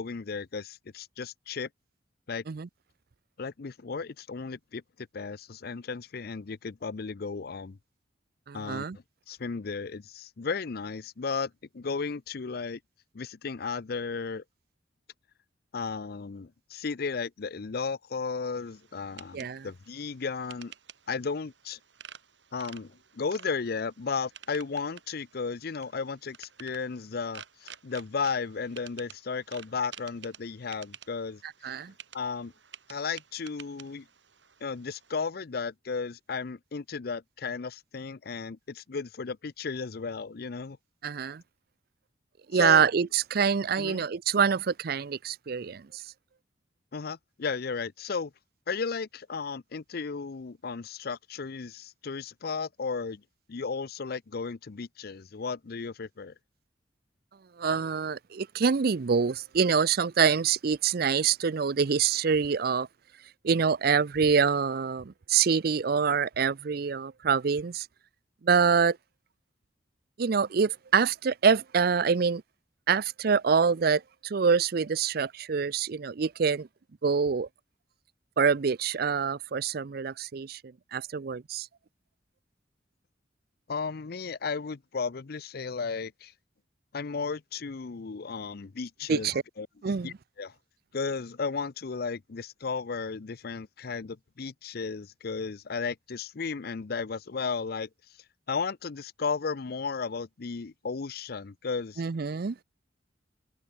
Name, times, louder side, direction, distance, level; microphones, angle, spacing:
voice 1, 0.0-1.7 2.3-2.4 3.4-7.8 8.5-12.8 13.1-14.4 15.7-20.7 21.1-21.8 22.5-31.4 32.1-32.5 32.9-34.1 34.6-40.8 42.5-42.9 43.8-44.0 46.9-48.3 48.7-53.2 53.5-56.3 83.7-86.3 86.9-89.3 89.6-89.7 90.0-90.5 90.9-97.9 98.5-102.0, left 5 dB, 55° left, 0.6 m, -34 dB
voice 2, 8.5-9.0 19.3-19.7 31.6-31.9 41.0-41.4 42.5-46.0 57.6-62.9 63.4-67.9 68.4-69.0 70.2-72.4 72.9-76.7 77.0-77.5 78.4-80.6 80.9-81.7 89.1-89.4 89.8-90.1 102.0-102.6, right 6 dB, 55° right, 0.5 m, -25 dB
sound 1, 18.5-35.3, right 9 dB, 75° right, 4.1 m, -52 dB
head